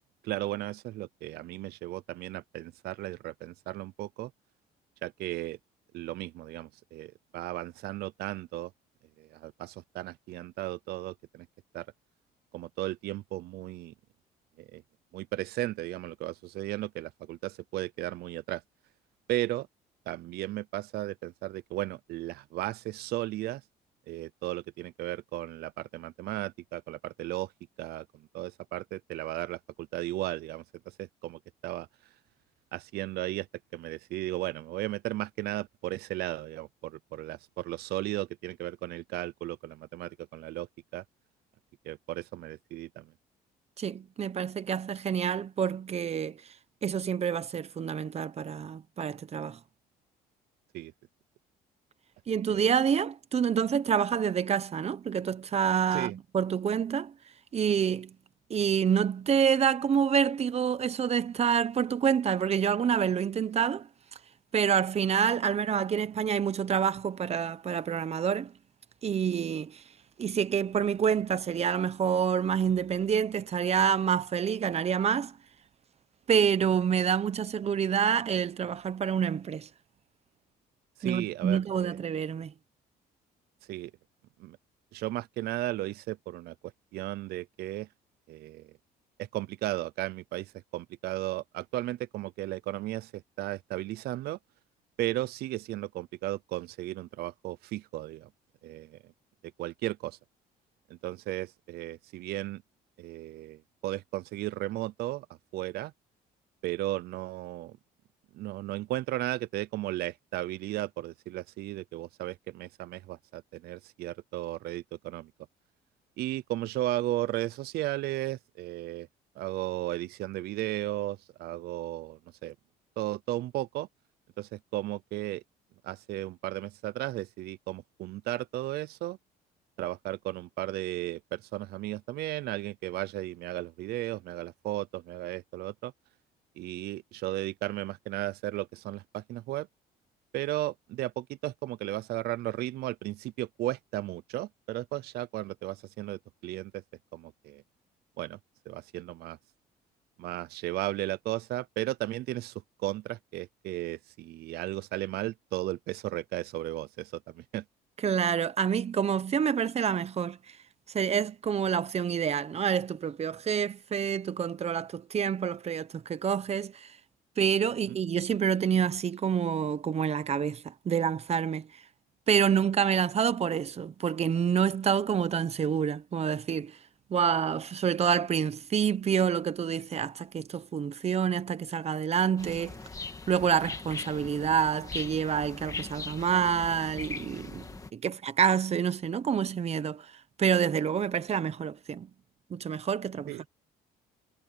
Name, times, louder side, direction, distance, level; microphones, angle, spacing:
voice 1, 0.2-4.3 5.0-5.6 5.9-8.7 9.2-11.5 11.7-11.9 12.5-13.9 14.6-14.8 15.1-18.6 19.3-19.7 20.1-23.6 24.1-27.5 27.8-31.9 32.7-33.5 33.7-40.7 40.9-41.0 41.8-43.1 50.7-50.9 52.5-52.7 55.9-56.1 81.0-82.0 83.7-83.9 84.4-84.6 84.9-86.5 86.9-87.9 88.3-88.7 89.2-94.4 95.0-98.3 98.6-99.0 99.6-100.2 100.9-102.6 103.0-105.3 105.5-105.9 106.6-107.7 108.3-115.3 116.2-119.1 119.4-122.5 123.0-123.9 124.4-125.4 125.8-129.2 129.8-135.9 136.6-139.7 140.3-146.8 147.1-147.6 148.2-148.4 148.7-149.4 150.2-157.6 167.9-168.0 193.3-193.4, right 16 dB, 70° right, 0.5 m, -35 dB
voice 2, 43.8-46.4 46.8-49.6 52.3-57.1 57.5-58.1 58.5-63.9 64.5-68.5 69.0-69.8 70.2-75.3 76.3-79.7 81.0-82.5 158.0-160.4 160.9-166.9 167.4-171.7 172.3-176.8 177.1-182.8 183.3-190.1 190.4-192.1 192.5-193.5, right 7 dB, 40° right, 1.0 m, -27 dB
sound 1, 182.4-187.9, left 3 dB, 20° left, 2.1 m, -40 dB
cardioid pair, 110°, 17 cm